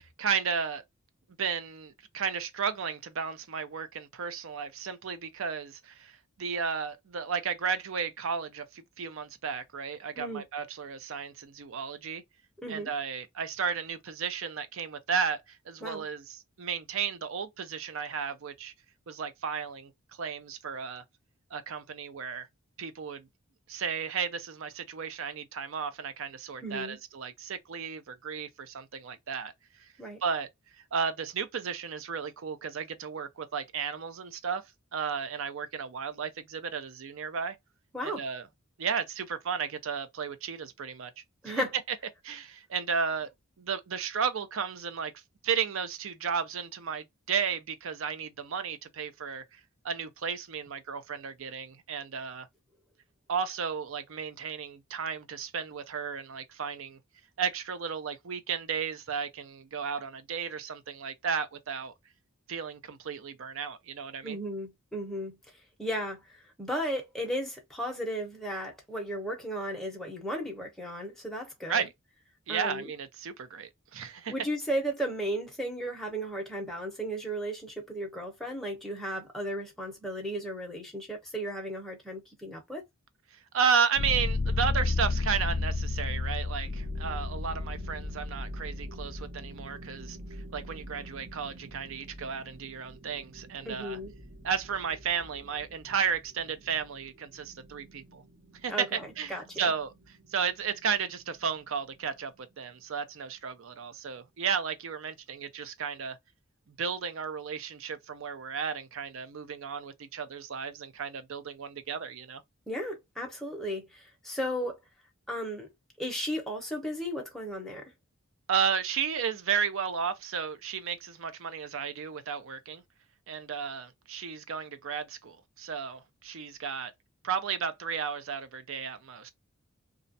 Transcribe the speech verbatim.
kind of been kind of struggling to balance my work and personal life, simply because the uh the like I graduated college a few, few months back, right? I got mm. my Bachelor of Science in Zoology, mm-hmm. and I I started a new position that came with that, as wow. well as maintained the old position I have, which was like filing claims for a a company where people would say, hey, this is my situation, I need time off, and I kind of sort mm-hmm. that as to like sick leave or grief or something like that. Right. But uh, this new position is really cool because I get to work with like animals and stuff, uh, and I work in a wildlife exhibit at a zoo nearby. Wow. And, uh, yeah, it's super fun. I get to play with cheetahs pretty much. And uh, the the struggle comes in like fitting those two jobs into my day, because I need the money to pay for a new place me and my girlfriend are getting, and uh, also like maintaining time to spend with her, and like finding extra little like weekend days that I can go out on a date or something like that without feeling completely burnt out. You know what I mean? Mm-hmm. Mm-hmm. Yeah. But it is positive that what you're working on is what you want to be working on. So that's good. Right. Yeah. Um, I mean, it's super great. Would you say that the main thing you're having a hard time balancing is your relationship with your girlfriend? Like, do you have other responsibilities or relationships that you're having a hard time keeping up with? Uh, I mean, the other stuff's kind of unnecessary, right? Like, uh, a lot of my friends I'm not crazy close with anymore, because, like, when you graduate college, you kind of each go out and do your own things. And mm-hmm. uh, as for my family, my entire extended family consists of three people. Okay, gotcha. So, so it's it's kind of just a phone call to catch up with them, so that's no struggle at all. So, yeah, like you were mentioning, it's just kind of building our relationship from where we're at and kind of moving on with each other's lives and kind of building one together, you know? Yeah, absolutely. So, um, is she also busy? What's going on there? Uh, she is very well off, so she makes as much money as I do without working, and uh, she's going to grad school, so she's got probably about three hours out of her day at most.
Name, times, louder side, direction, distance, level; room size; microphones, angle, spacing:
voice 1, 0.2-0.8 1.4-12.2 12.7-18.7 19.1-19.9 20.2-21.0 21.5-22.5 22.8-23.3 23.7-29.5 30.2-30.5 30.9-34.6 34.9-37.6 38.0-38.5 38.8-41.1 41.5-42.0 42.2-43.3 43.6-45.1 45.4-49.6 49.8-52.5 53.3-57.0 57.4-61.9 62.5-64.4 71.7-71.9 72.5-74.3 83.5-90.2 90.5-94.0 94.4-98.2 98.6-99.9 100.3-106.2 106.7-112.4 118.5-122.8 123.3-126.9 127.2-129.3, right 6 dB, 65° right, 0.5 m, -33 dB
voice 2, 26.6-27.0 30.0-30.2 37.9-38.2 41.4-41.7 64.2-65.4 65.8-71.9 72.5-72.9 74.3-82.8 93.6-94.1 98.7-99.7 112.7-114.8 115.3-115.7 116.0-117.9, equal, ahead, 0.8 m, -35 dB
sound 1, 84.0-89.3, left 3 dB, 40° left, 0.4 m, -31 dB
sound 2, 86.6-103.2, equal, 40° right, 0.9 m, -47 dB
2.4 x 2.1 x 2.5 m
head